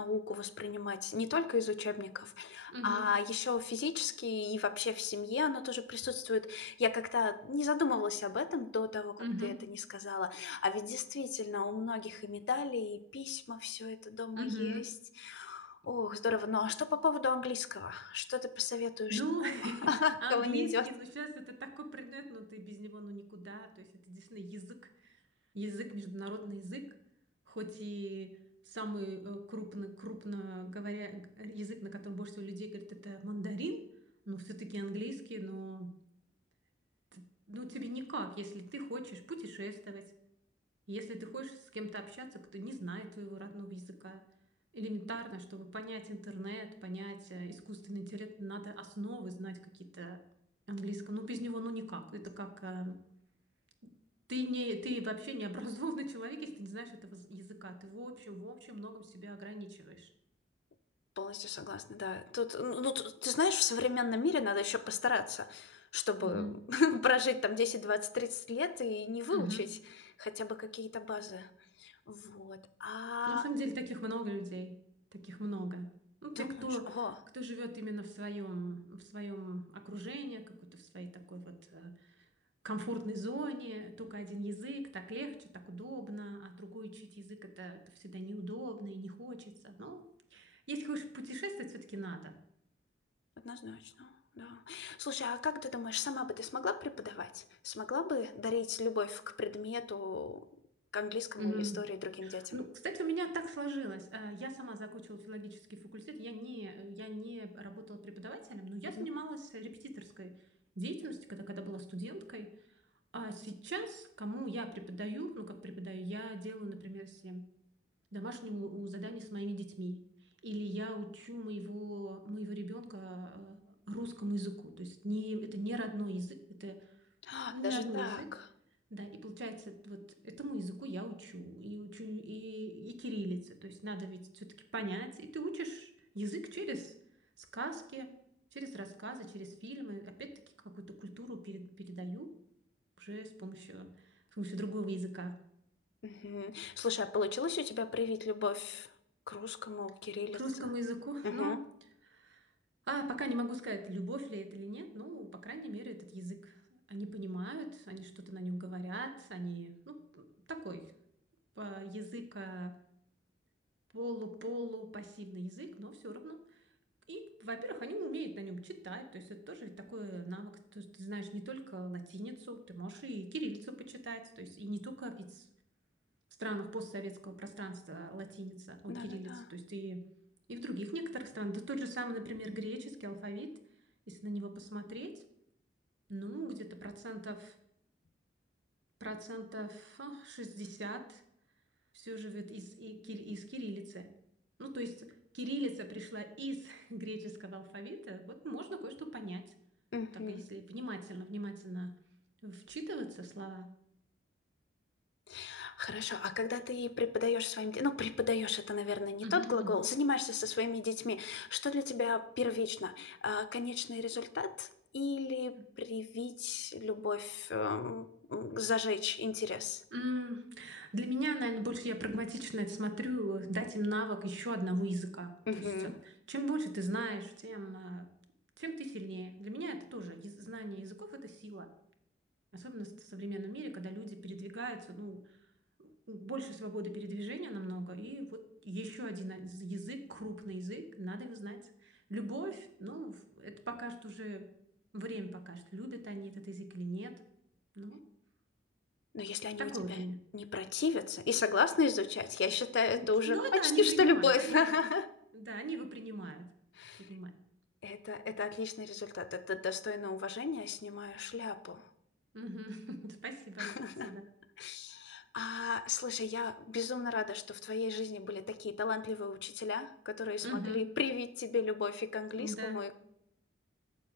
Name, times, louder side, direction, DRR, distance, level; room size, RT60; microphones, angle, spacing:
voice 1, 0.0-14.8 15.2-20.9 61.2-69.7 70.2-71.5 71.8-73.5 76.4-77.1 93.4-100.5 100.9-102.6 108.8-109.1 127.2-128.2 146.0-148.9 149.3-150.7 151.2-151.6 178.9-179.4 199.9-200.4 205.3-219.8 225.5-226.0 249.1-250.0 250.3-255.1 256.8-257.1 257.8-261.9 263.6-264.1 264.6-272.9, left 5 dB, 75° left, 13 dB, 0.5 m, -34 dB
voice 2, 2.7-3.1 9.2-9.6 14.4-14.8 19.1-19.9 20.2-24.7 25.5-26.8 27.5-28.4 28.7-33.8 34.3-35.9 37.1-37.2 37.5-40.1 40.9-44.2 44.7-50.2 50.7-53.0 54.3-60.1 66.2-66.6 69.3-69.6 73.2-74.7 75.1-75.9 76.2-77.0 77.3-81.9 82.6-90.0 90.3-92.4 101.4-101.8 102.2-110.3 110.8-112.5 113.1-117.4 118.1-120.0 120.4-126.8 127.5-128.3 128.9-134.5 134.7-136.9 137.4-138.1 138.5-140.3 140.6-142.3 143.0-143.9 144.3-145.4 150.3-151.6 152.1-152.4 152.9-160.8 161.6-162.7 163.9-166.4 167.1-175.4 176.4-180.0 180.5-183.5 184.1-185.2 186.1-187.5 189.0-191.2 191.9-194.1 194.6-195.1 195.3-199.4 200.1-201.9 202.4-203.7 209.2-209.8 215.5-215.6 219.9-225.9 226.3-228.1 228.6-231.7 232.5-235.2 235.8-244.5 244.9-247.1 247.7-248.0 249.6-250.2 252.9-254.7 255.3-256.5 257.1-257.4 262.3-263.7 264.0-264.2 270.4-270.8 272.4-272.8, right 1 dB, 85° right, 8 dB, 1.0 m, -40 dB
9.4 x 6.6 x 3.8 m, 0.74 s
head